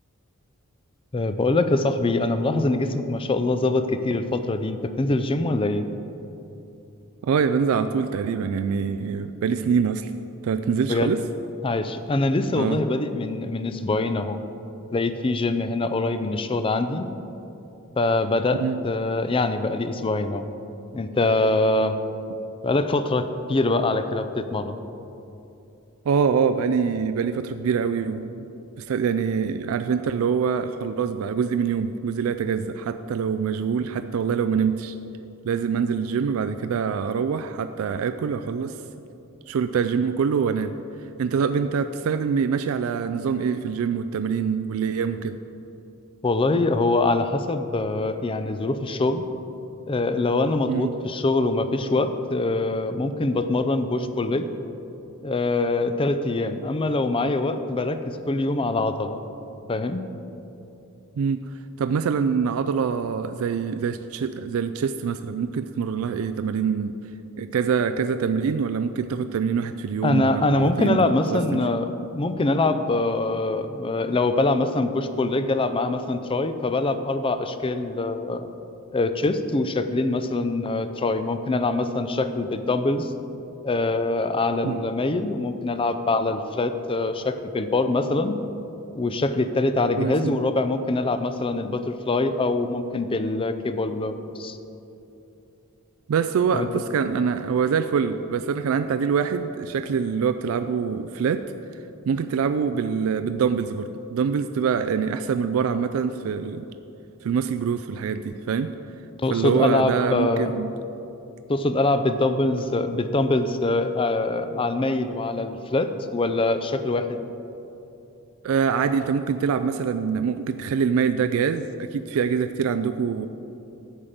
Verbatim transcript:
أه بقول لك يا صاحبي، انا ملاحظ ان جسمك ما شاء الله ظبط كتير الفتره دي. انت بتنزل الجيم ولا ايه؟ اه، يا بنزل على طول تقريبا يعني. بقالي سنين اصلا. انت ما بتنزلش خالص؟ بجد عايش. انا لسه والله اه. بادئ من من اسبوعين اهو. لقيت في جيم هنا قريب من الشغل عندي، فبدات. مم. أه يعني بقى لي اسبوعين اهو. انت بقالك فتره كبيره بقى على كده بتتمرن؟ اه اه بقالي بقالي فترة كبيرة قوي. بس يعني عارف انت اللي هو خلاص بقى جزء من يومي، جزء لا يتجزأ، حتى لو مشغول، حتى والله لو ما نمتش لازم انزل الجيم. بعد كده اروح حتى اكل اخلص الشغل بتاع الجيم كله وانام. انت طب انت بتستخدم إيه؟ ماشي على نظام ايه في الجيم والتمارين والايام وكده؟ والله هو على حسب أه يعني ظروف الشغل. أه لو انا مضغوط في الشغل وما فيش وقت أه ممكن بتمرن بوش بول ليج آه، تلات أيام. أما لو معايا وقت بركز كل يوم على عضلة. فاهم؟ مم. طب مثلا عضلة زي زي التش- زي التشيست مثلا، ممكن تتمرن لها ايه تمارين؟ كذا كذا تمرين، ولا ممكن تاخد تمرين واحد في اليوم أنا ولا أنا ممكن مرتين ألعب وخلاص مثلا تمشي؟ آه، ممكن ألعب آه، آه، لو بلعب مثلا بوش بول ليج ألعب معاها مثلا تراي، فبلعب أربع أشكال تشيست وشكلين مثلا آه، تراي. ممكن ألعب مثلا شكل بالدمبلز آه، على مم. الميل، وممكن ألعب على الفلات آه، شكل بالبار مثلا، والشكل التالت على كويس جهاز، ده. والرابع ممكن ألعب مثلا الباترفلاي أو ممكن بالكيبل. بس هو بص، كان انا هو زي الفل، بس انا كان عندي تعديل واحد. الشكل اللي هو بتلعبه فلات ممكن تلعبه بال... بالدمبلز برضه. الدمبلز تبقى يعني احسن من البار عامة في ال... في الماسل جروث والحاجات دي، فاهم؟ فاللي تقصد هو ألعب ده ممكن. تقصد ألعب بالدمبلز بالدمبلز آه، على الميل وعلى الفلات ولا شكل واحد؟ آه عادي، انت ممكن تلعب مثلا، ممكن تخلي المايل ده جهاز، اكيد في اجهزه كتير عندكم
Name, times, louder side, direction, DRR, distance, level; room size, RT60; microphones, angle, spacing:
voice 1, 1.1-5.9 10.9-11.1 11.6-14.4 14.9-17.1 18.0-20.5 20.9-22.0 22.6-24.8 46.2-49.2 49.9-54.4 55.2-58.0 58.3-59.2 59.7-60.0 70.0-78.5 78.9-83.1 83.6-88.4 88.9-94.6 96.5-96.7 109.2-110.5 111.5-117.2, left 2 dB, 25° left, 10 dB, 0.5 m, -24 dB
voice 2, 7.2-10.1 10.4-11.2 12.6-12.8 18.5-18.8 26.1-28.5 28.8-35.0 35.4-38.8 39.5-40.7 41.2-45.4 50.7-50.9 61.2-61.4 61.8-66.9 67.4-71.7 84.6-84.9 90.0-90.4 96.1-101.4 102.1-106.7 107.2-108.7 109.3-110.7 118.4-123.3, right 6 dB, 75° right, 9 dB, 0.3 m, -24 dB
11.0 x 7.5 x 5.1 m, 2.9 s
head